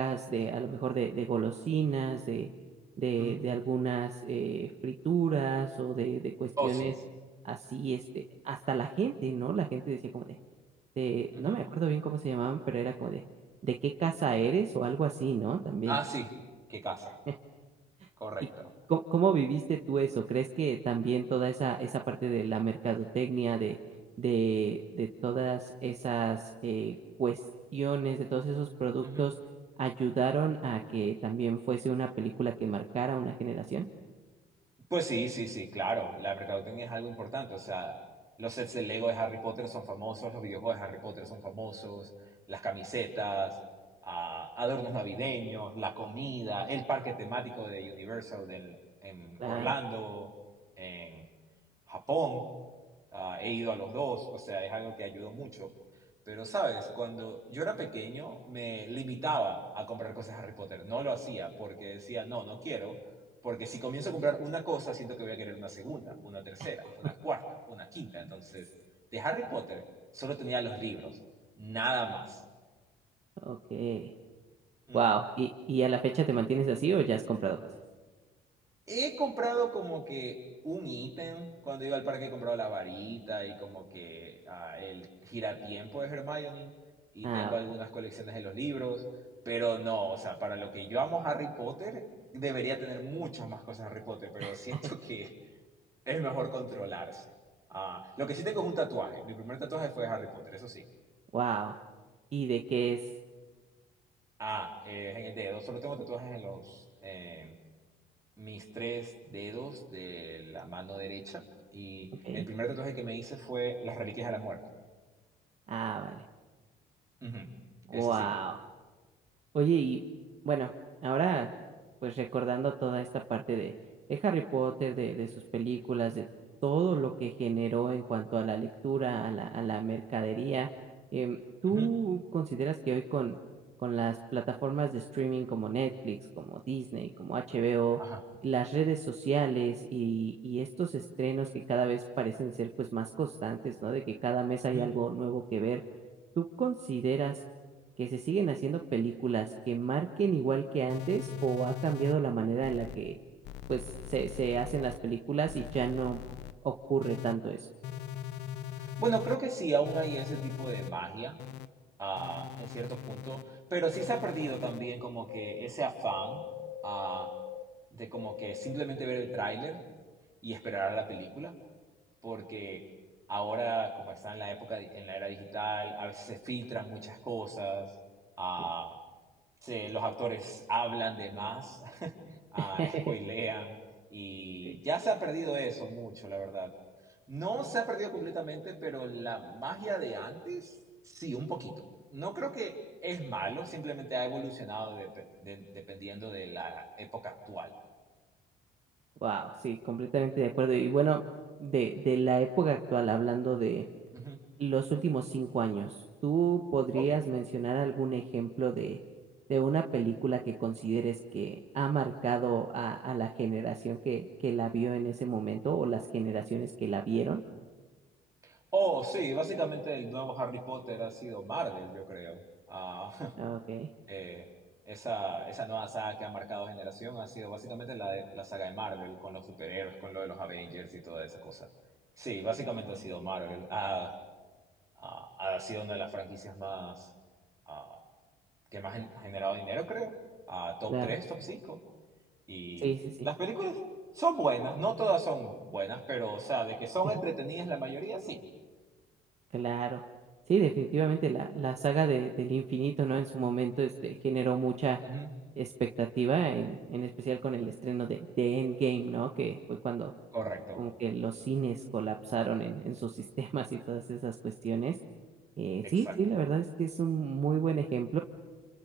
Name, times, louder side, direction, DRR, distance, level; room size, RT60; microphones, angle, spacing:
voice 1, 0.0-2.5 3.0-6.9 7.4-10.4 11.0-13.2 13.6-16.0 18.9-23.8 24.2-27.4 27.7-29.3 29.8-33.9 49.4-49.7 66.6-66.7 73.4-74.1 74.9-77.7 87.2-87.5 94.4-94.8 101.3-101.8 102.3-103.0 112.2-112.5 115.7-116.2 117.9-118.6 119.5-120.0 120.5-120.7 121.0-121.5 122.0-123.7 124.1-126.2 126.6-130.7 131.1-131.4 131.6-133.4 133.8-138.0 138.4-145.8 146.4-147.4 148.0-153.1 153.7-156.2 156.6-157.7 182.6-183.1 184.6-184.8 199.2-201.2 201.6-203.8 204.6-209.0 209.5-217.4 223.4-223.9 240.9-241.1 242.8-243.2 249.5-250.0 250.5-255.0 255.6-260.1 260.8-265.0 265.6-268.2, right 7 dB, 40° right, 4 dB, 1.6 m, -31 dB
voice 2, 6.6-6.9 11.3-11.6 15.9-16.3 16.7-17.1 18.2-18.5 29.0-29.3 34.9-37.9 38.4-42.1 42.5-43.6 44.0-48.8 49.0-50.3 50.8-51.2 51.9-52.4 53.1-55.7 56.3-62.9 63.4-68.7 69.1-69.8 70.1-71.2 71.6-72.4 74.9-75.2 78.9-80.4 80.6-86.7 87.1-89.0 89.4-92.0 92.3-95.3 96.1-97.3 97.7-100.8 104.4-107.5 108.4-111.4 111.7-114.6 117.2-117.5 117.9-118.4 131.7-131.9 138.0-138.2 144.7-144.9 158.7-161.4 162.0-166.4 166.8-167.3 167.9-169.8 170.4-171.5 172.2-172.8 173.3-177.9 178.4-178.9 179.6-182.2 182.5-183.8 184.1-186.7 187.3-190.8 191.0-191.7 192.1-192.8 193.0-197.7 204.1-204.4 207.0-207.2 218.4-222.4 222.7-223.3 224.1-224.5 224.9-231.7 232.2-234.1 235.0-237.1 237.7-238.0 238.7-240.1 240.5-241.8 242.5-242.9 243.2-243.8 244.1-248.4 255.0-255.3 260.3-260.8 265.8-266.1, right 4 dB, 20° right, 1 dB, 4.6 m, -36 dB
sound 1, 150.9-152.1 152.6-153.0 153.4-155.0 155.5-156.5 157.0-157.3 157.8-159.3 159.8-160.9 161.4-161.7 162.2-163.4 163.9-164.8 165.3-165.6 166.1-167.6 168.1-168.8, left 11 dB, 85° left, 1.1 m, -41 dB
29.0 x 29.0 x 6.9 m, 1.3 s
cardioid pair, 110°, 17 cm